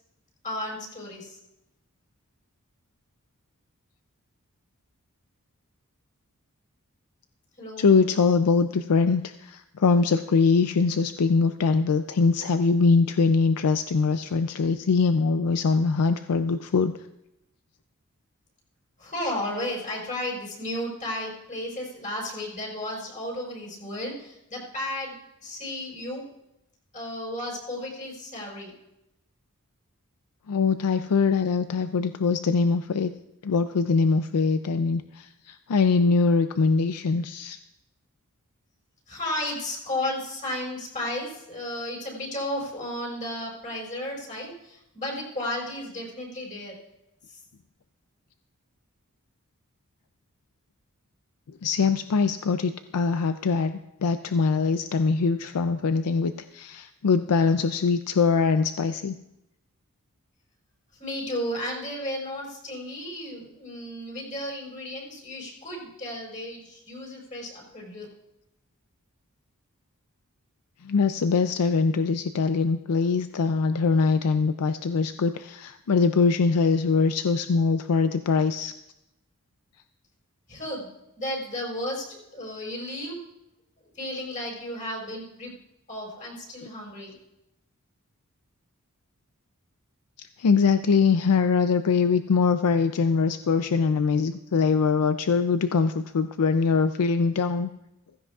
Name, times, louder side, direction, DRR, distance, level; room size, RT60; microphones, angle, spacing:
voice 1, 0.4-1.4 7.6-7.9 19.0-26.2 26.9-28.7 39.1-46.8 47.3-47.4 60.9-68.0 80.5-80.9 81.2-83.2 83.9-85.5 85.9-87.2, left 1 dB, 35° left, -3 dB, 4.5 m, -33 dB
voice 2, 7.8-16.9 30.5-33.1 33.4-37.6 51.5-59.2 70.8-78.7 90.2-97.7, left 4 dB, 90° left, 10 dB, 0.4 m, -23 dB
15.5 x 15.5 x 2.4 m, 0.88 s
head